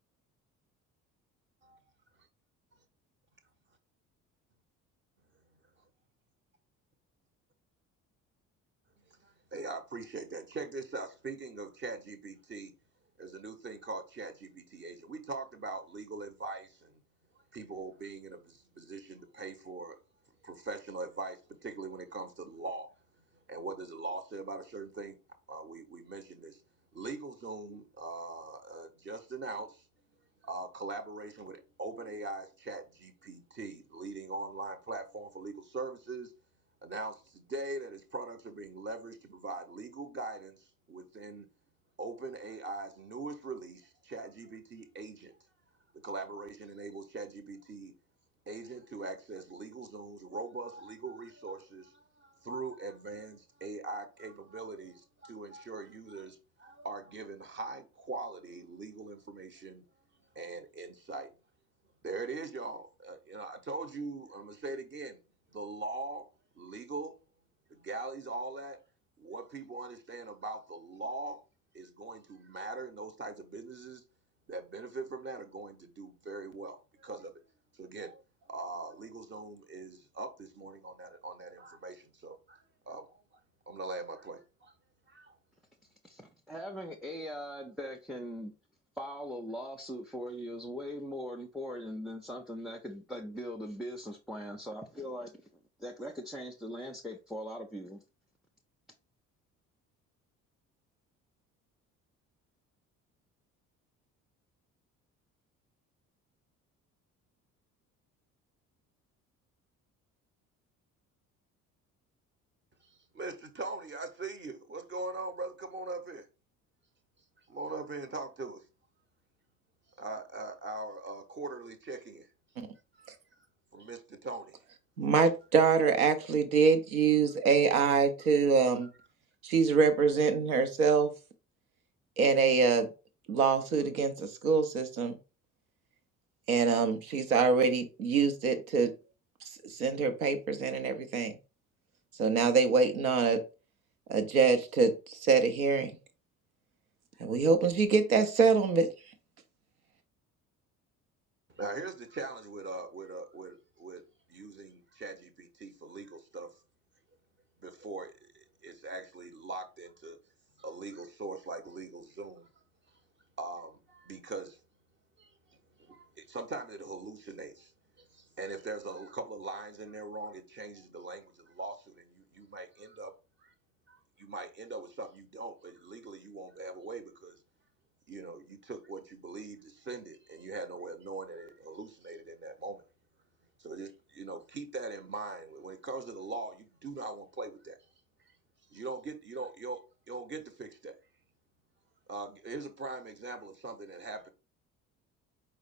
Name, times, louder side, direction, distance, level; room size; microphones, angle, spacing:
voice 1, 9.1-12.7 13.2-17.0 17.5-20.0 20.4-22.9 23.5-25.2 25.5-26.6 26.9-29.9 30.4-36.3 36.8-41.5 42.0-45.3 46.0-47.9 48.5-59.8 60.3-61.3 62.0-65.2 65.5-66.3 66.5-67.2 67.7-68.8 69.2-71.4 71.7-74.0 74.5-77.3 77.7-78.2 78.5-83.2 83.7-84.7 85.1-85.4 112.8-116.3 117.5-118.6 120.0-122.3 123.0-123.1 123.7-124.6 151.5-154.0 154.3-156.6 157.6-160.2 160.6-162.5 163.4-164.6 165.2-165.3 165.8-167.7 168.0-173.1 173.4-173.5 173.9-177.4 178.1-182.8 183.6-187.8 188.7-191.0 192.1-194.3, right 3 dB, 25° right, 0.7 m, -41 dB
voice 2, 86.0-88.5 88.9-95.4 95.8-98.0, equal, ahead, 0.4 m, -40 dB
voice 3, 125.0-128.9 129.4-131.1 132.2-132.9 133.3-135.2 136.5-138.9 139.6-141.4 142.2-143.4 144.1-145.9 147.2-148.9, right 5 dB, 80° right, 0.7 m, -25 dB
4.8 x 2.1 x 4.1 m
figure-of-eight pair, 50°, 43 cm